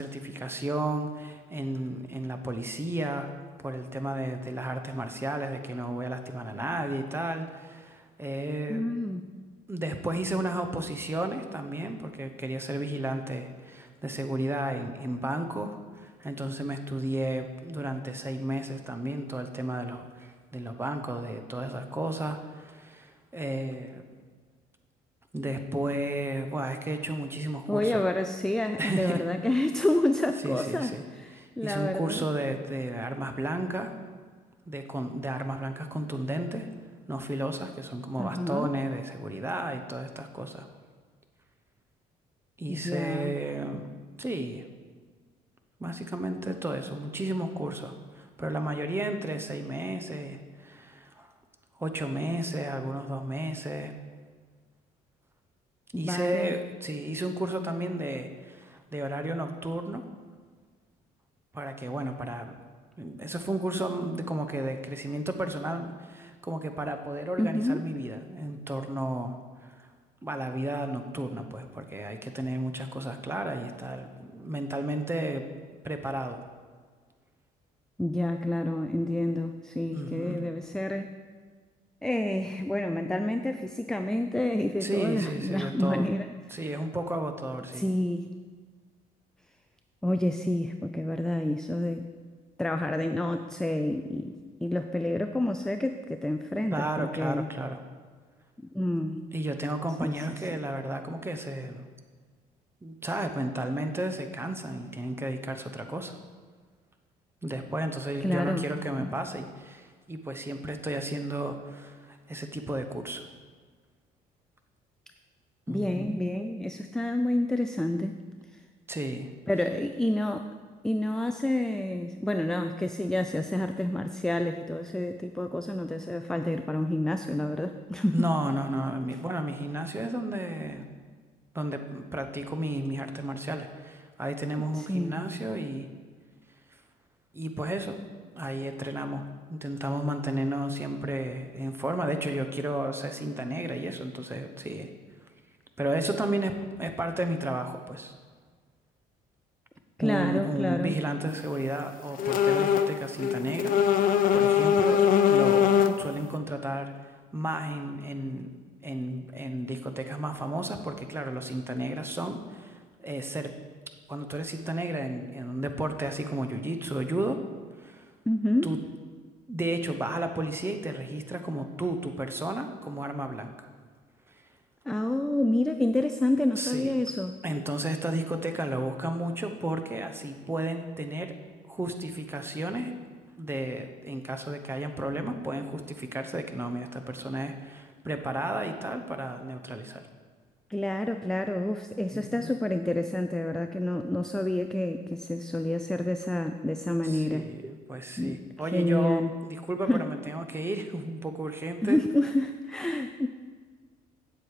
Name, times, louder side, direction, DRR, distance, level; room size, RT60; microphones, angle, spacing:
voice 1, 0.0-3.3 3.6-8.9 9.7-24.0 25.3-28.0 28.8-29.2 30.4-31.0 31.3-34.0 34.7-36.7 37.1-40.7 42.6-44.6 45.8-51.3 51.8-53.9 56.0-60.0 61.5-62.5 63.0-69.4 69.6-69.9 70.2-75.4 75.8-76.4 79.9-80.4 84.8-86.1 86.5-87.8 96.7-97.8 99.3-101.8 102.8-106.2 107.4-113.3 115.7-116.2 118.9-119.3 128.1-130.8 131.5-135.9 137.3-138.0 138.3-139.2 139.5-144.9 145.8-148.1 150.0-155.0 155.3-155.7 156.0-158.5 158.8-163.5 164.1-167.4 167.8-168.1 168.6-168.8 169.5-173.7 174.3-174.4 176.5-176.9 177.4-181.3 181.7-182.9 183.4-190.1 192.1-192.5 197.0-202.0, right 1 dB, 15° right, 7 dB, 0.9 m, -33 dB
voice 2, 8.7-9.2 27.7-32.3 38.2-38.7 42.7-43.4 55.9-56.6 67.4-67.8 78.0-81.1 82.0-86.3 87.7-88.3 90.0-92.0 92.6-94.3 94.6-97.5 98.7-99.2 100.0-100.4 108.2-108.7 109.0-109.1 115.7-118.1 119.5-120.4 120.8-128.3 134.7-135.2 150.0-151.0 168.3-168.7 174.9-177.4 190.7-197.5 198.2-198.4 198.7-199.3 199.9-200.0 201.8-203.3, left 1 dB, 5° left, 7 dB, 0.4 m, -29 dB
sound 1, 152.2-152.9 153.2-156.1, left 8 dB, 55° left, 0.7 m, -22 dB
8.8 x 7.6 x 4.8 m, 1.5 s
cardioid pair, 110°, 17 cm